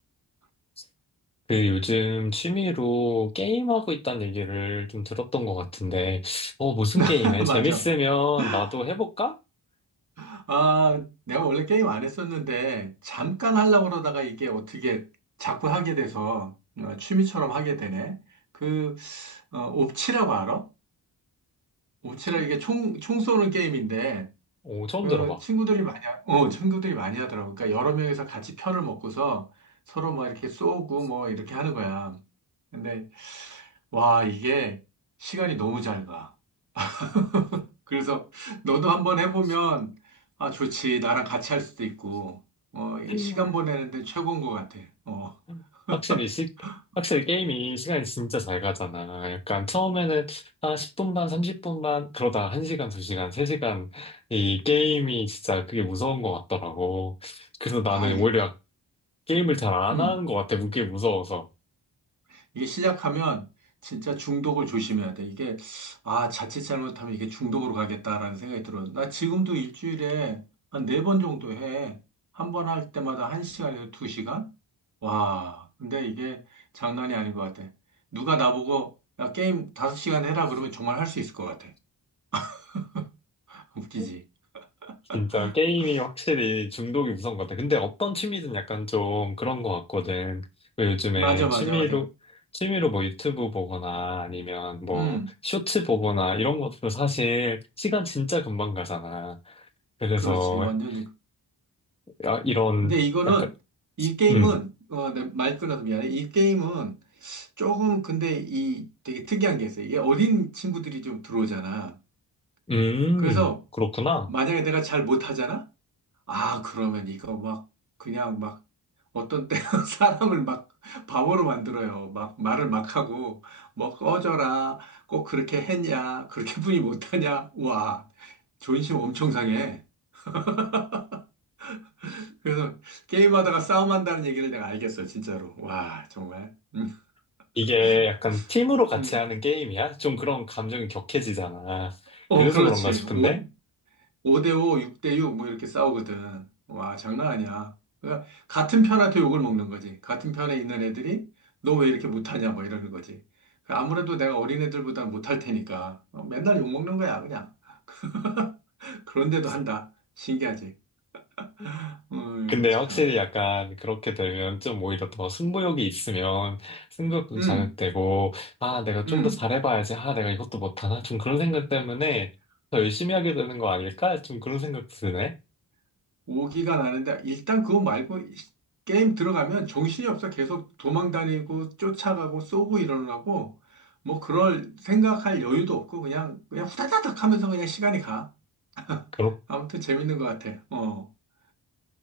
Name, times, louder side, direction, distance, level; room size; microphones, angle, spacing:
voice 1, 1.5-9.4 24.6-25.4 43.1-43.5 45.5-45.6 46.0-46.5 47.0-58.5 59.3-61.5 84.0-84.1 85.1-90.4 90.8-92.0 92.5-95.2 95.4-99.6 100.0-101.0 102.2-102.9 103.2-103.3 104.0-104.5 112.7-113.4 113.8-114.3 137.6-143.4 162.5-172.3 172.7-175.3 189.2-189.3, left 3 dB, 15° left, 1.3 m, -26 dB
voice 2, 6.9-7.8 8.4-8.7 10.2-15.0 15.4-18.2 18.6-20.6 22.0-24.3 25.0-29.5 29.9-32.2 32.7-34.8 35.2-36.3 36.7-39.9 40.4-42.4 42.7-45.3 45.9-46.2 46.6-46.8 57.8-58.3 59.9-60.2 62.3-63.5 63.8-70.4 70.7-72.0 72.3-74.5 75.0-76.4 76.7-77.7 78.1-78.9 79.2-81.7 82.3-83.1 83.5-84.2 84.5-85.5 85.8-85.9 91.2-92.0 94.9-95.3 100.2-101.1 102.8-103.5 104.0-112.0 113.2-113.6 114.3-115.6 116.3-117.6 118.0-118.6 119.1-128.3 128.6-129.8 130.1-131.2 131.6-136.9 137.8-138.0 138.3-138.4 138.9-139.1 142.3-143.4 144.2-147.7 148.0-151.2 151.6-153.2 153.7-157.5 157.9-158.5 158.8-159.9 160.2-160.7 161.4-162.6 162.9-163.0 167.3-167.7 169.0-169.4 176.3-178.4 178.9-183.5 184.0-188.3 188.8-189.0 189.5-191.0, right 4 dB, 45° right, 1.5 m, -26 dB
5.4 x 3.5 x 5.1 m
cardioid pair, 55°, 42 cm